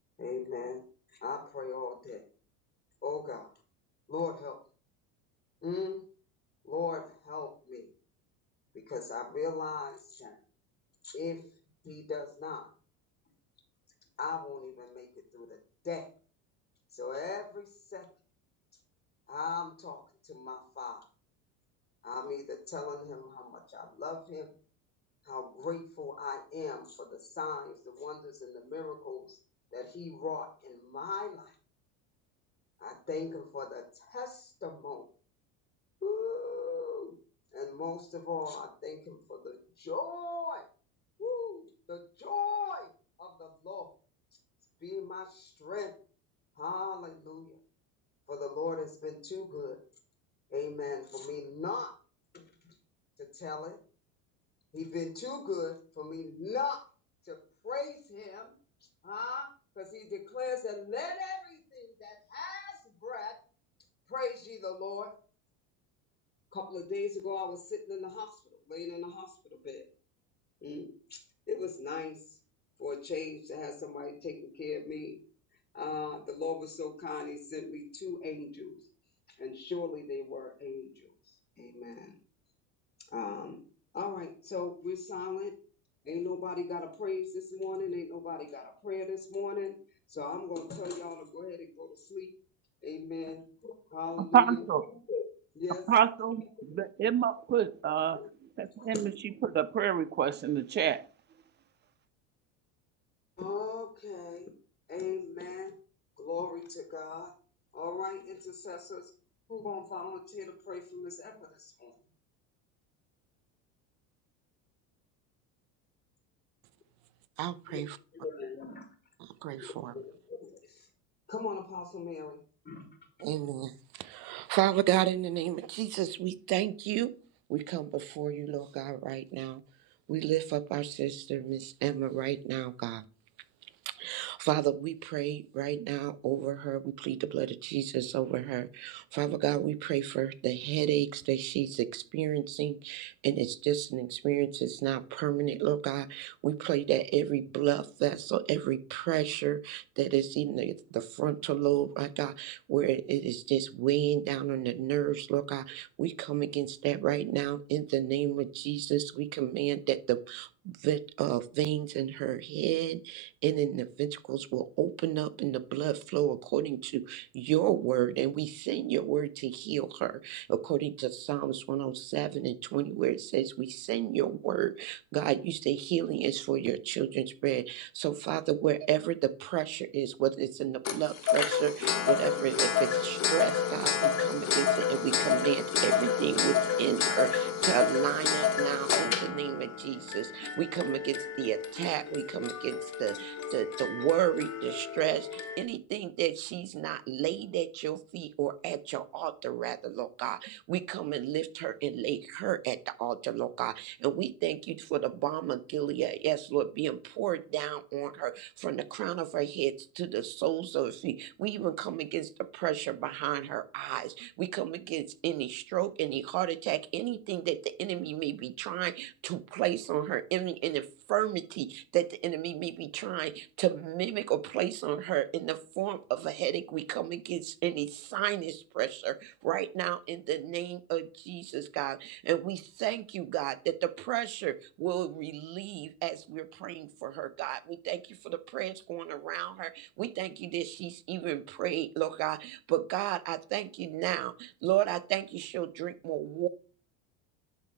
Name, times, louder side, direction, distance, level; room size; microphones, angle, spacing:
voice 1, 0.2-0.8 1.1-2.2 3.0-3.5 4.1-4.6 5.6-6.0 6.6-7.9 8.9-10.4 11.0-11.5 11.8-12.7 14.2-15.1 15.3-15.6 15.8-16.1 16.9-18.1 19.3-21.0 22.0-24.5 25.3-29.4 29.7-31.5 32.8-35.1 36.0-37.1 37.5-40.7 41.2-42.9 43.2-43.9 44.8-45.9 46.6-47.6 48.3-49.8 50.5-51.9 52.3-52.7 53.2-53.8 54.7-56.8 57.2-57.4 57.6-58.5 59.0-63.4 64.1-65.1 66.5-69.9 70.6-72.2 72.8-75.2 75.7-78.8 79.3-82.1 83.1-83.6 83.9-85.6 86.0-89.8 90.1-92.3 92.8-95.3 95.6-95.8 96.7-96.8 98.1-98.3 98.9-99.1 103.4-104.5 104.9-105.7 106.2-107.3 107.7-109.1 109.5-111.9 117.7-117.8 118.2-118.9 119.6-120.9 121.3-122.4 122.7-123.4, left 5 dB, 20° left, 1.6 m, -38 dB
voice 2, 94.3-94.8 95.9-98.2 98.6-99.1 99.4-101.1, right 10 dB, 25° right, 0.4 m, -27 dB
voice 3, 117.4-118.0 119.2-119.9 123.2-127.1 127.5-129.6 130.1-133.0 133.9-246.5, right 14 dB, 60° right, 0.8 m, -31 dB
sound 1, 180.8-195.6, left 8 dB, 35° left, 1.5 m, -30 dB
11.0 x 3.8 x 4.6 m
supercardioid pair, 100°, 44 cm